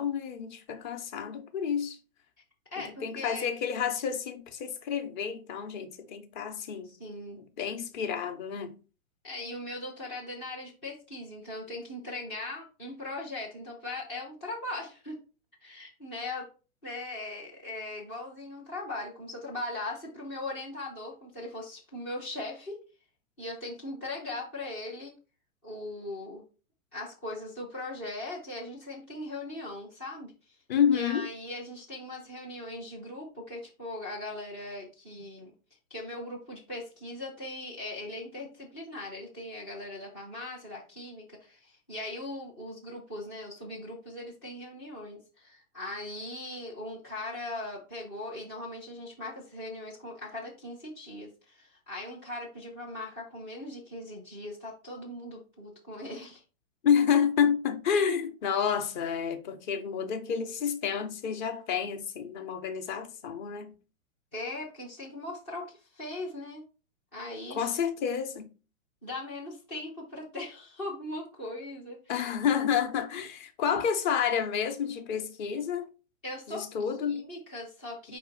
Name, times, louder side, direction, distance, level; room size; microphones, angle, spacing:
voice 1, 0.0-2.0 3.0-6.9 7.4-8.8 30.7-31.3 56.8-63.7 67.5-68.5 72.1-75.9 76.5-77.2, left 7 dB, 35° left, 0.8 m, -29 dB
voice 2, 2.7-3.5 6.8-7.4 9.2-15.2 15.6-16.5 16.8-22.8 23.4-25.1 25.6-26.4 26.9-30.5 30.9-35.5 35.9-56.4 64.3-66.6 67.1-67.7 69.0-72.0 76.2-76.7 77.0-78.2, left 2 dB, 10° left, 0.3 m, -39 dB
5.0 x 2.8 x 3.7 m
figure-of-eight pair, 115°, 42 cm